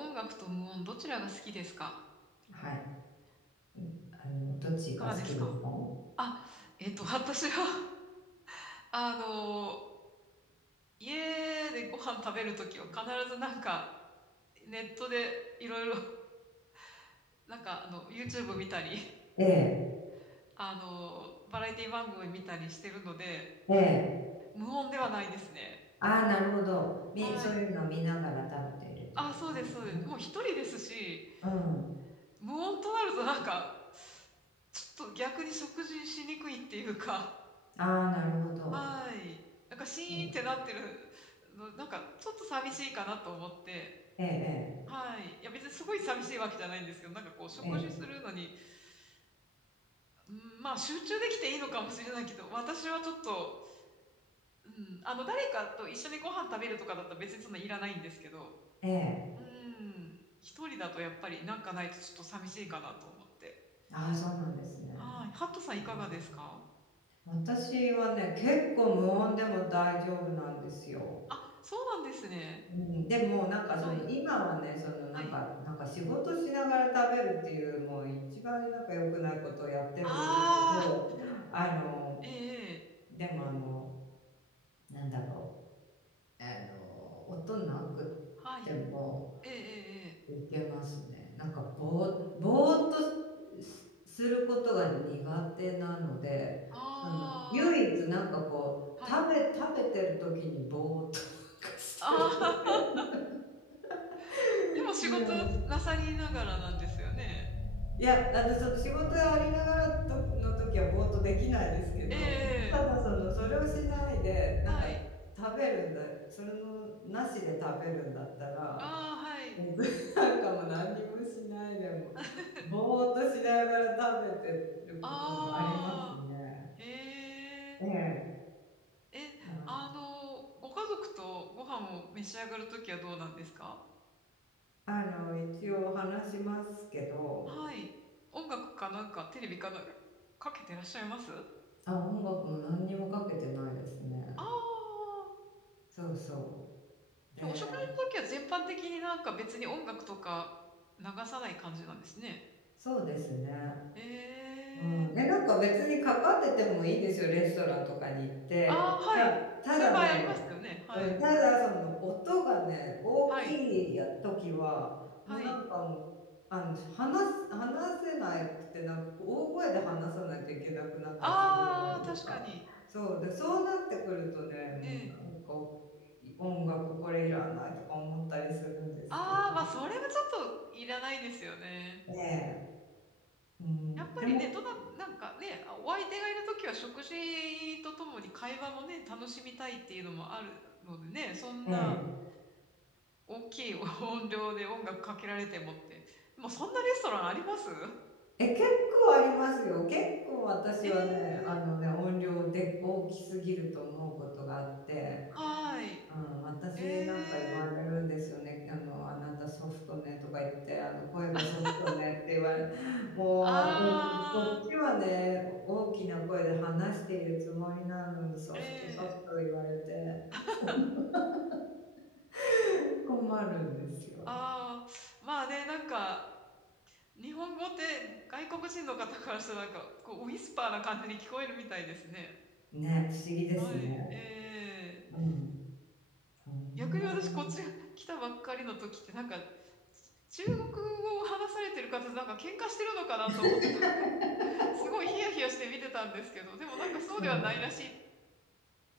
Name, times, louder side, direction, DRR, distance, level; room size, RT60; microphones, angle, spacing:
voice 1, 0.0-2.0 5.0-5.5 6.2-7.8 8.5-9.8 11.0-13.8 14.6-16.1 16.7-17.1 17.5-19.1 20.2-23.4 24.5-25.8 27.2-27.6 29.2-31.4 32.4-33.7 33.9-34.3 34.7-37.3 38.7-39.4 39.7-43.9 44.9-49.1 50.3-53.8 54.6-58.5 59.4-63.5 65.0-66.6 71.3-72.6 73.8-74.0 75.1-75.4 80.0-80.9 82.2-82.8 88.4-88.7 89.4-90.1 96.7-97.7 99.0-99.2 102.0-103.1 104.2-107.4 112.1-112.8 114.7-115.0 118.8-119.6 122.1-122.6 125.0-126.2 126.8-127.8 129.1-133.8 137.5-137.9 138.3-139.9 140.4-141.4 144.4-145.3 147.4-150.5 151.0-152.4 153.9-155.1 158.7-159.3 159.8-161.2 163.3-163.5 165.3-165.5 171.2-172.6 174.8-175.1 179.1-182.0 184.0-192.0 193.3-197.9 200.8-201.6 205.3-206.0 206.8-207.7 211.3-211.8 213.4-214.6 218.5-219.1 220.3-220.8 224.2-226.2 226.9-232.3 233.6-235.0 236.8-239.4 240.3-244.1 244.4-247.9, right 1 dB, 5° right, 3 dB, 0.4 m, -39 dB
voice 2, 2.5-2.8 3.7-3.9 4.2-5.9 19.4-19.8 23.7-24.1 26.0-26.9 27.1-29.1 29.8-30.1 31.4-31.8 37.8-38.8 40.1-40.3 44.2-44.7 47.6-47.8 58.8-59.2 63.9-65.2 65.8-66.3 67.3-71.1 72.7-80.4 80.7-82.2 83.1-83.8 84.9-85.4 86.4-88.1 88.6-89.2 90.3-93.1 93.5-93.8 94.1-96.5 97.0-98.7 99.0-102.2 102.6-102.8 104.3-105.5 108.0-114.9 115.4-116.1 116.4-118.8 119.6-124.6 124.8-126.6 127.8-128.2 129.4-129.7 134.9-136.7 136.9-137.5 141.9-144.4 146.0-146.5 147.4-147.8 152.8-153.7 154.7-158.7 159.1-159.3 159.7-160.3 160.9-164.9 165.3-166.0 166.5-168.5 168.7-171.3 171.8-171.9 172.2-172.3 172.7-175.7 176.2-179.1 182.1-182.5 183.6-184.4 191.7-192.0 198.4-205.2 206.1-220.2 222.3-223.9 232.7-234.1 235.1-235.5 236.5-237.5 243.3-244.9 246.6-247.5, equal, 85° left, -2 dB, 1.0 m, -33 dB
sound 1, 105.4-114.8, left 2 dB, 60° left, 0.4 m, -34 dB
3.1 x 2.9 x 4.0 m, 1.4 s
head